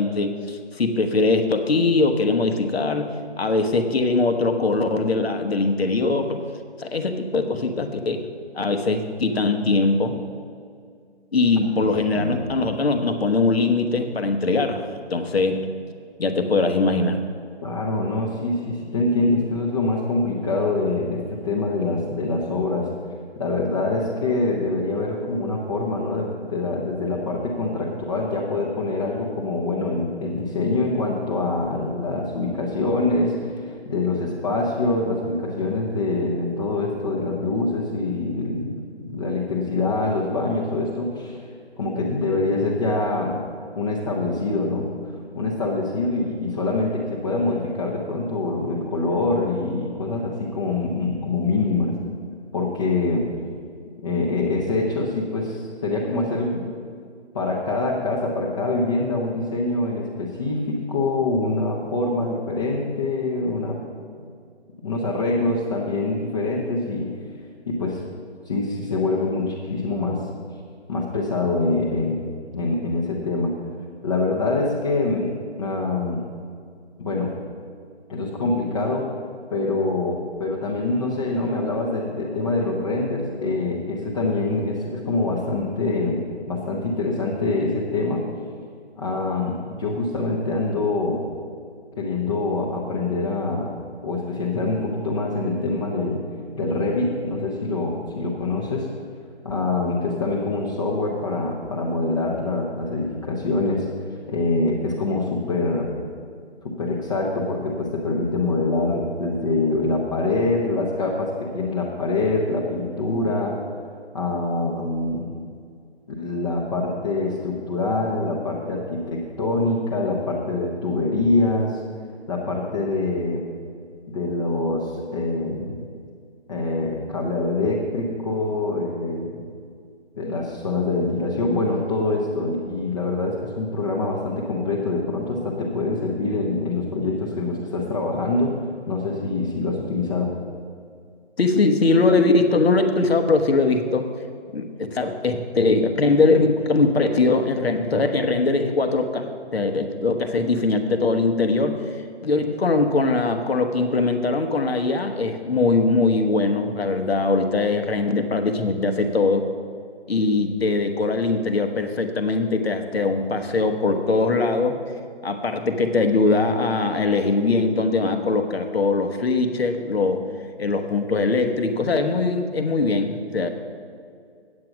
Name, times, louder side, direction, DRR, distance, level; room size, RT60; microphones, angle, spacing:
voice 1, 0.0-3.1 3.4-6.4 6.8-8.3 8.5-10.1 11.3-15.6 16.2-17.2 141.4-144.1 144.5-151.8 152.2-159.5 160.1-164.8 165.2-170.2 170.6-173.5, left 3 dB, 60° left, 7 dB, 1.1 m, -21 dB
voice 2, 11.8-12.5 17.6-22.9 23.4-41.4 41.8-43.4 43.7-44.9 45.3-51.9 52.5-53.3 54.0-56.7 57.3-63.8 64.8-67.1 67.7-68.0 68.4-70.2 70.9-73.5 74.0-75.3 75.6-76.2 77.0-77.3 78.1-79.0 79.5-86.2 86.5-88.2 89.0-91.2 92.0-93.7 94.0-96.2 96.5-98.9 99.4-103.9 104.3-105.9 106.6-113.6 114.1-115.3 116.2-121.8 122.3-123.4 124.1-125.8 126.5-129.5 130.1-138.5 138.9-140.3, left 2 dB, 25° left, -3 dB, 0.9 m, -24 dB
8.5 x 8.0 x 6.0 m, 2.2 s
figure-of-eight pair, 160°, 34 cm